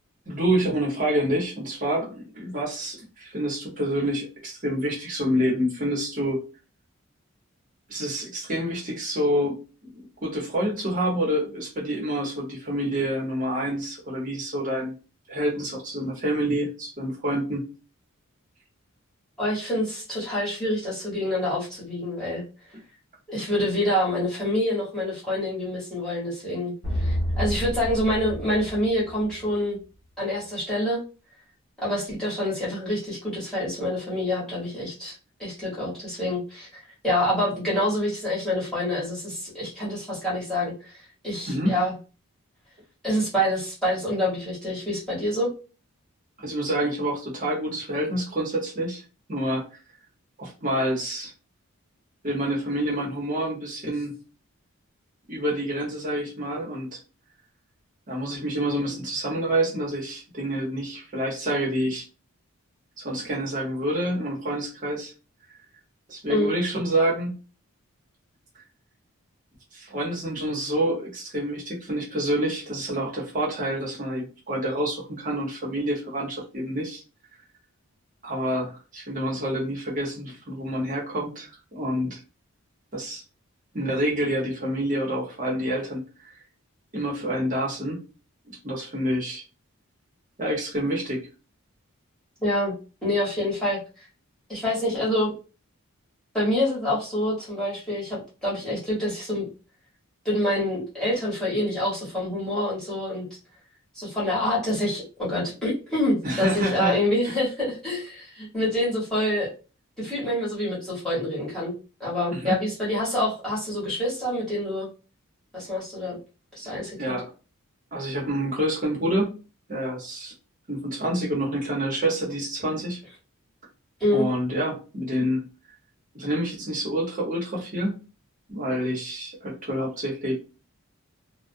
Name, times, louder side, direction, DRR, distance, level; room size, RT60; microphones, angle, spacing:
voice 1, 0.3-6.4 7.9-9.5 9.8-14.9 15.3-17.6 41.5-41.7 46.4-49.0 49.3-49.6 50.4-51.3 52.2-54.2 55.3-57.0 58.1-62.0 63.0-65.1 66.1-67.3 69.7-77.0 78.2-82.2 82.9-83.2 83.7-86.0 86.9-88.0 88.4-89.4 90.4-91.3 106.2-107.0 107.2-107.3 112.3-112.6 116.6-117.2 117.9-119.3 119.7-120.3 120.7-123.0 124.1-125.4 126.1-128.0 128.5-130.3, right 1 dB, 35° right, -3 dB, 0.8 m, -27 dB
voice 2, 19.4-22.4 23.3-29.8 30.2-31.0 31.8-35.1 35.4-40.9 41.2-41.9 43.0-45.5 66.3-66.5 92.4-93.8 94.5-95.3 96.3-99.5 100.2-103.2 103.9-109.5 110.0-114.9 115.5-116.1 116.5-117.2 124.0-124.3, left 1 dB, 5° left, -9 dB, 1.1 m, -26 dB
sound 1, 26.8-29.5, equal, 60° left, 1.1 m, -29 dB
2.3 x 2.1 x 2.5 m, 0.33 s
head